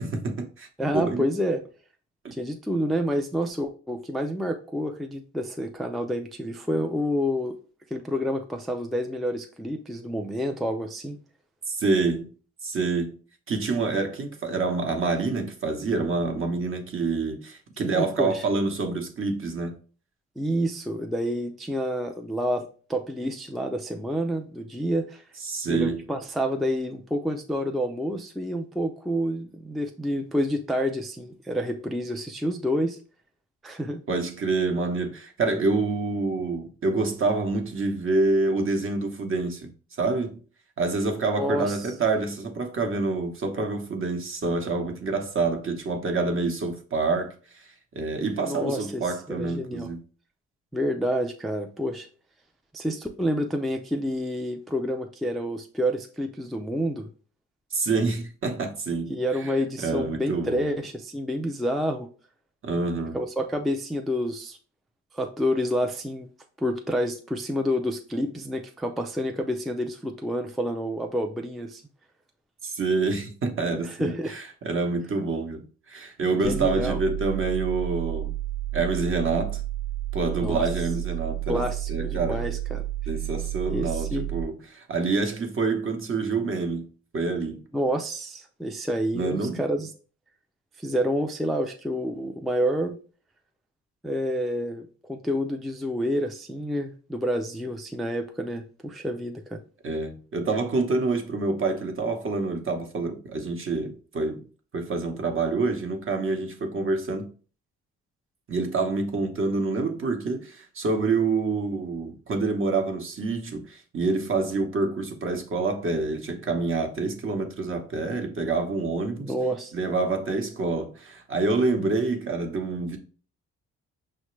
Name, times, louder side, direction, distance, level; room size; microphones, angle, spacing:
voice 1, 0.0-0.7 0.9-1.2 11.7-12.3 12.6-13.2 13.5-19.8 25.4-26.0 34.1-39.7 40.0-40.4 40.8-47.6 47.9-50.0 57.7-59.1 59.8-60.7 62.6-63.2 72.6-78.3 78.7-79.6 80.1-81.6 81.9-82.4 83.1-86.9 87.1-87.6 89.1-89.6 99.8-104.4 104.7-107.3 108.5-119.3 119.7-123.0, right 3 dB, 45° right, 0.9 m, -27 dB
voice 2, 0.8-1.6 2.3-7.5 7.9-11.2 17.8-18.4 20.4-25.2 25.7-33.0 33.6-34.0 41.3-41.9 48.5-49.9 50.7-52.1 52.7-57.1 59.1-62.1 63.1-64.6 65.1-66.3 66.6-71.8 73.8-74.4 76.4-77.0 80.4-80.7 81.5-82.9 83.7-84.3 87.7-89.9 90.8-93.0 94.0-99.6 119.2-119.7, equal, ahead, 0.3 m, -28 dB
sound 1, 76.4-84.4, right 14 dB, 75° left, 0.5 m, -31 dB
5.7 x 2.1 x 3.1 m
cardioid pair, 90°, 30 cm